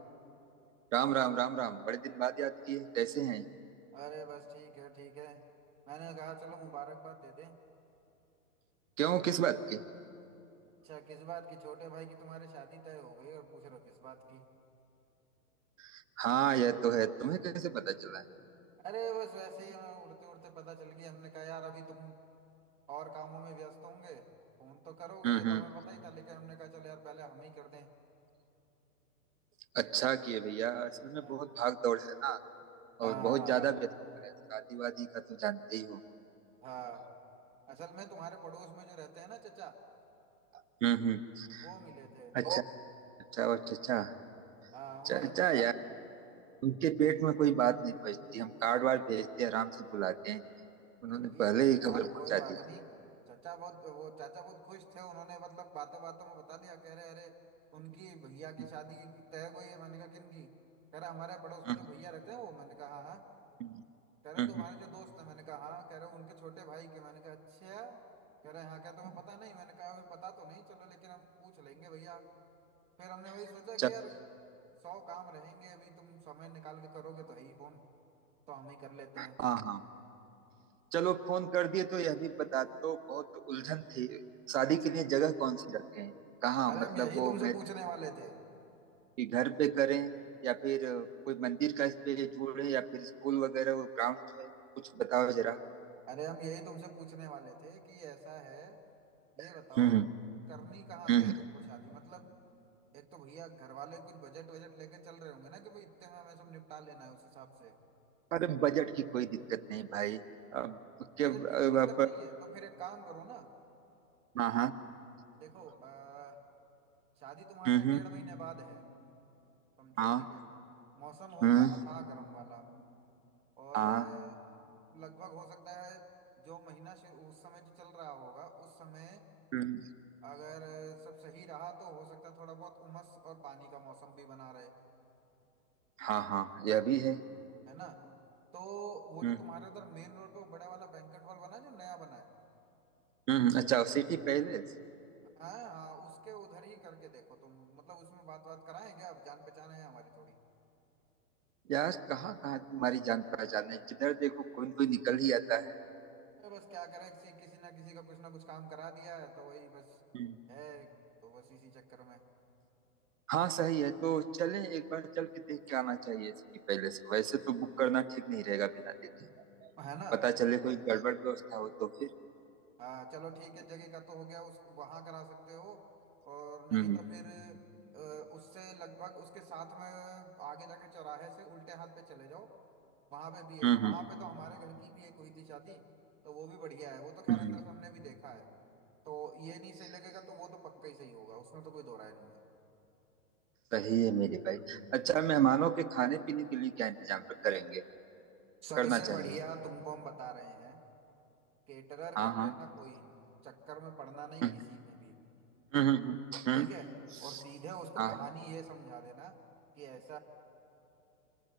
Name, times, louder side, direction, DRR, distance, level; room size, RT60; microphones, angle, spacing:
voice 1, 0.9-3.4 9.0-9.8 15.8-18.2 25.2-25.6 29.7-32.4 33.0-33.8 34.2-36.0 40.8-41.7 42.3-42.6 43.3-44.1 45.0-45.7 46.6-50.4 51.0-52.6 61.7-61.8 63.6-63.8 64.4-64.6 73.8-73.9 79.2-79.8 80.9-84.2 84.5-86.1 86.4-87.5 89.2-90.1 90.4-94.5 94.8-95.6 99.4-100.1 101.1-101.3 108.3-110.2 110.5-110.8 111.2-112.1 114.3-114.8 117.6-118.0 120.0-120.3 121.4-121.7 123.7-124.1 129.5-129.9 136.0-137.2 139.2-139.4 143.3-144.6 151.7-155.7 160.1-160.4 163.3-166.3 166.7-168.9 169.6-169.7 170.1-172.1 176.7-177.0 183.6-184.0 187.3-187.6 193.7-197.8 198.8-199.3 202.2-202.5 204.4-204.6 205.7-206.7 207.2-207.4 208.0-208.2, right 11 dB, 50° right, 10 dB, 1.1 m, -32 dB
voice 2, 3.9-5.4 5.9-7.6 10.8-14.5 18.8-22.2 22.9-24.3 24.6-27.9 31.2-31.4 33.0-33.7 36.6-37.1 37.7-39.8 41.6-42.4 44.7-45.7 51.1-52.8 53.3-57.3 57.7-60.5 60.9-63.3 64.2-68.0 68.4-72.2 73.0-74.2 74.8-77.8 78.5-79.4 86.7-88.4 96.1-98.8 99.4-100.0 100.5-101.3 101.7-102.3 102.9-107.8 111.2-113.5 115.4-116.4 117.2-118.8 119.8-120.4 121.0-122.7 123.6-124.3 124.9-126.1 126.4-129.2 130.2-134.7 137.7-138.0 138.5-142.3 145.4-150.4 156.4-160.0 160.5-160.9 161.2-162.2 169.2-169.3 169.8-170.3 172.8-175.8 176.2-177.6 177.9-182.5 183.1-185.8 186.2-188.5 189.0-192.4 198.6-200.8 201.7-203.1 203.4-204.6 204.9-205.2 206.5-206.9 207.2-209.4 209.8-210.2, right 7 dB, 10° right, 1 dB, 1.2 m, -47 dB
27.5 x 24.0 x 8.0 m, 2.8 s
hypercardioid pair, 155°, 48 cm